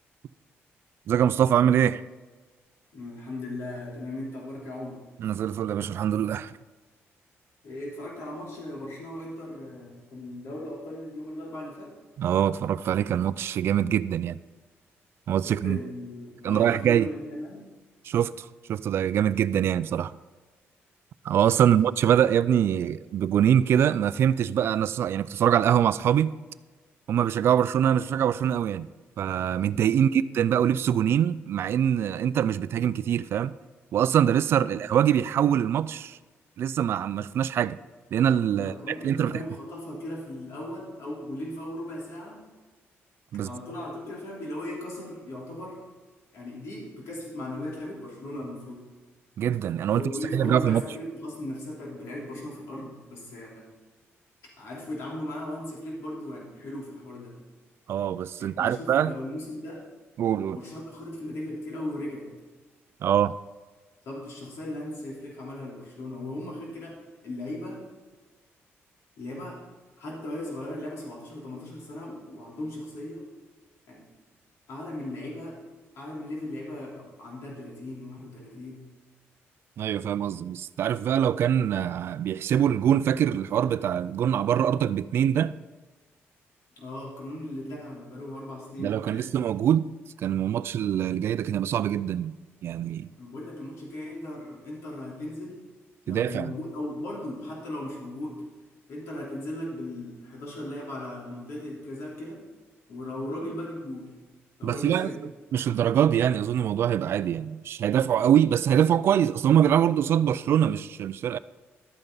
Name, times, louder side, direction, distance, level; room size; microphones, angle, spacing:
voice 1, 1.1-2.0 5.2-6.5 12.2-14.4 15.3-15.8 16.4-17.1 18.0-20.1 21.2-26.3 27.1-28.9 29.2-33.5 33.9-36.2 36.6-37.8 38.1-39.4 43.3-43.5 49.4-50.0 50.3-50.8 57.9-59.1 60.2-60.6 63.0-63.3 79.8-85.5 88.8-89.9 90.2-92.4 92.6-93.1 96.1-96.5 104.6-105.1 105.5-111.4, right 9 dB, 60° right, 0.3 m, -24 dB
voice 2, 2.9-5.0 7.6-12.0 15.5-17.7 21.6-22.2 29.9-30.3 34.7-34.8 38.6-42.4 43.4-45.8 46.3-48.9 49.9-53.7 54.6-57.4 58.4-59.9 60.5-62.3 64.1-67.8 69.2-69.6 70.0-73.3 73.9-74.1 74.7-75.6 75.9-78.8 86.8-89.3 93.2-95.6 96.1-98.4 98.9-102.4 102.9-104.1 104.6-105.2, left 1 dB, 70° left, 3.5 m, -37 dB
12.0 x 8.9 x 3.9 m
cardioid pair, 145°, 5 cm